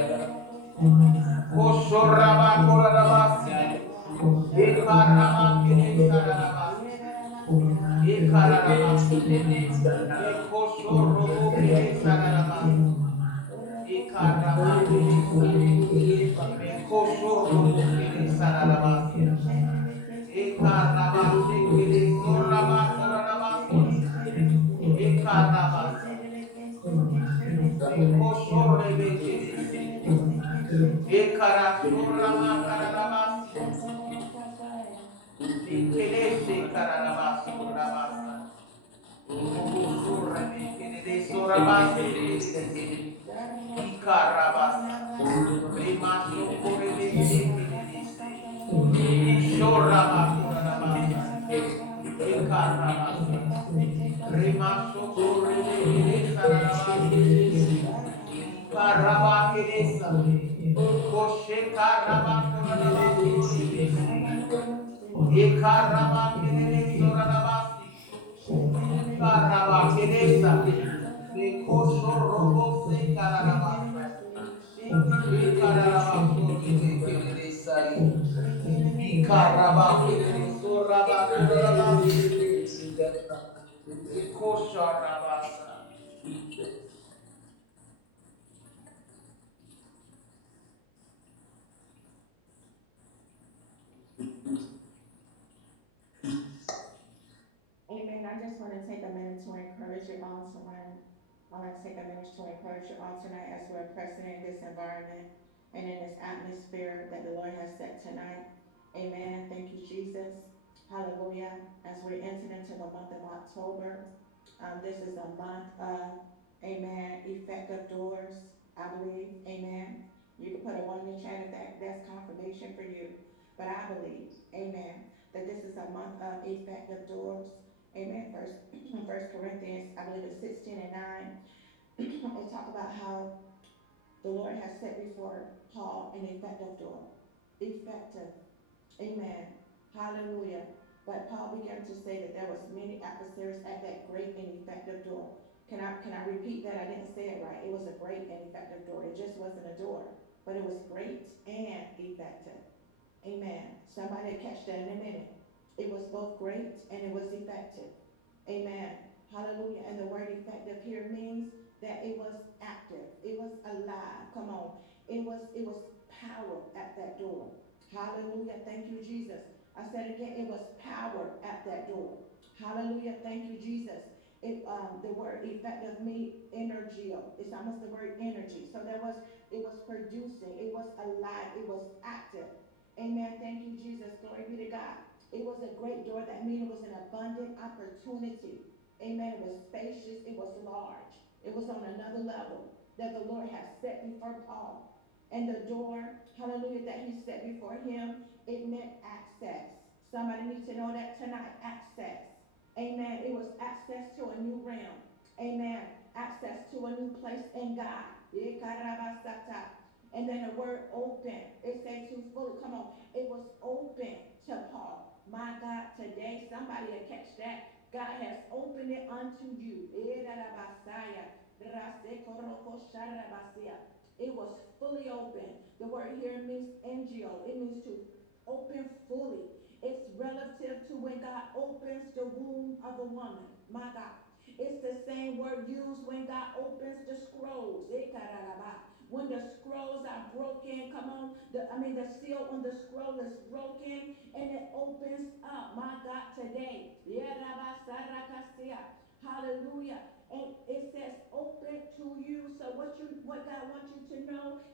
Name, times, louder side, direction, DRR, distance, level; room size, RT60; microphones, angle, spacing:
voice 1, 0.0-2.1 3.0-5.9 6.6-10.5 11.2-12.9 13.5-15.6 16.4-18.8 19.4-21.7 22.2-24.9 25.7-28.1 29.2-32.0 32.8-35.2 36.0-38.5 39.4-42.1 43.3-45.6 46.3-49.2 49.9-52.3 53.0-56.2 57.7-60.0 63.8-67.5 68.3-72.2 73.2-77.1 78.2-81.4 97.9-101.0 101.5-105.2 105.7-108.4 108.9-110.3 110.9-114.0 114.6-116.2 116.6-118.3 118.8-119.9 120.4-123.2 123.6-124.3 124.5-125.0 125.3-127.5 127.9-128.5 128.8-131.6 132.0-133.3 134.2-135.4 135.7-137.0 137.6-138.3 139.0-139.5 139.9-140.7 141.1-145.3 145.7-150.0 150.5-151.1 151.5-152.6 153.2-153.7 154.0-155.3 155.8-157.9 158.5-159.0 159.3-161.4 161.8-162.3 162.6-164.7 165.1-165.8 166.1-167.5 167.9-169.4 169.7-172.2 172.5-174.0 174.4-179.1 179.5-182.5 183.0-185.0 185.3-188.6 189.0-191.0 191.4-192.6 193.0-194.8 195.3-198.2 198.5-199.6 200.1-202.2 202.8-205.0 205.4-205.9 206.1-209.7 210.1-212.8 213.1-214.2 214.5-217.6 217.9-221.3 221.6-223.8 224.2-224.5 224.8-225.5 225.8-228.0 228.5-229.4 229.8-234.1 234.6-238.8 239.1-244.1 244.3-248.8 249.2-250.0 250.3-254.5, right 3 dB, 85° right, -2 dB, 0.7 m, -40 dB
voice 2, 0.8-3.3 4.2-6.4 7.5-9.9 10.9-13.4 14.2-16.4 17.5-19.8 20.6-22.9 23.7-26.0 26.8-29.1 30.0-30.9 47.1-47.6 48.7-51.2 52.3-54.7 55.8-57.9 58.9-59.4 59.8-61.1 62.1-64.2 65.1-67.5 68.4-70.8 71.7-73.8 74.9-77.2 77.9-80.3 81.3-82.2, left 4 dB, 20° right, -8 dB, 0.8 m, -24 dB
voice 3, 1.6-3.8 4.5-6.7 8.0-8.9 10.2-12.6 13.9-15.5 16.6-19.0 20.3-23.6 25.0-25.9 27.9-29.5 29.8-29.9 31.1-33.3 35.7-38.4 39.5-42.7 43.8-45.0 45.8-48.3 49.2-51.2 52.2-53.4 54.3-56.9 58.7-60.2 61.1-64.3 65.3-67.9 69.2-70.6 71.3-74.1 75.3-78.0 79.0-81.9 84.1-85.9, equal, 60° left, -2 dB, 1.1 m, -26 dB
voice 4, 3.5-3.8 4.0-4.2 4.6-4.8 5.2-5.3 5.7-6.5 8.4-10.5 10.9-11.8 12.2-12.4 14.6-18.4 21.1-23.2 23.5-23.8 24.3-24.4 24.8-25.2 27.8-28.2 29.0-30.1 31.8-32.9 33.5-33.8 34.1-34.2 35.4-36.7 37.1-37.2 39.3-40.7 41.3-43.2 45.2-47.0 47.3-47.4 48.9-50.1 50.8-51.1 51.5-53.4 55.2-58.8 60.8-61.2 61.6-61.8 62.6-64.6 68.1-68.5 68.9-69.0 69.8-71.1 71.9-72.0 74.4-74.5 75.2-76.2 76.5-77.4 79.9-80.5 81.1-83.4 83.9-84.6 86.2-86.7 94.4-94.6 96.2-96.7, left 3 dB, 80° left, 1 dB, 1.5 m, -29 dB
4.2 x 3.0 x 2.8 m, 0.75 s
omnidirectional pair, 2.2 m